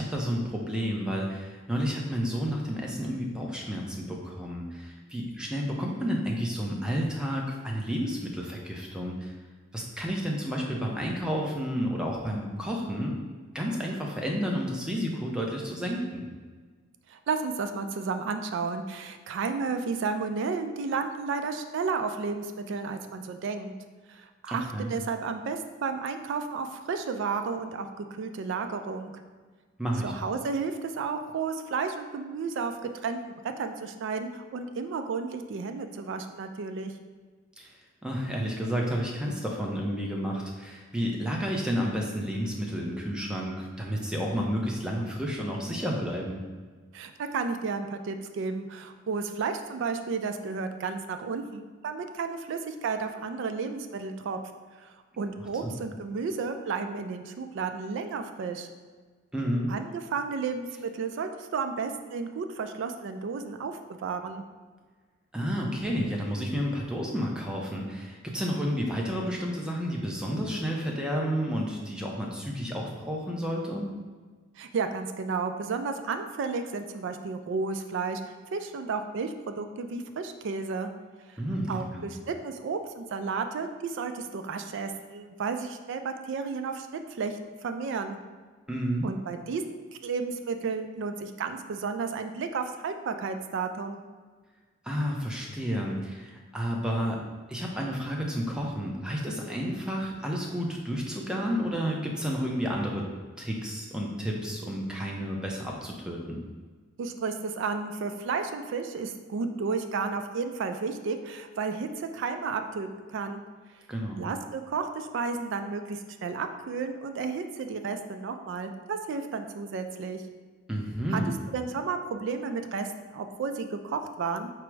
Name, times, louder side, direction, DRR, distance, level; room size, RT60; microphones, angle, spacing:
voice 1, 0.0-9.3 9.7-13.2 13.5-16.2 24.5-24.9 29.8-30.1 37.6-37.7 38.0-46.4 55.6-55.7 59.3-59.7 65.3-73.9 81.4-82.0 88.7-89.1 94.8-97.2 97.5-103.1 103.4-106.4 113.9-114.2 120.7-121.4, equal, 5° right, -2 dB, 0.5 m, -31 dB
voice 2, 17.1-23.7 24.1-29.1 30.0-32.7 33.0-36.9 46.9-54.4 54.8-54.9 55.2-58.7 59.7-64.4 74.6-80.9 81.7-88.2 89.0-89.8 90.0-94.0 107.0-113.4 114.2-120.2 121.1-121.2 121.5-124.5, right 4 dB, 60° right, 7 dB, 0.3 m, -32 dB
4.5 x 2.0 x 4.5 m, 1.4 s
head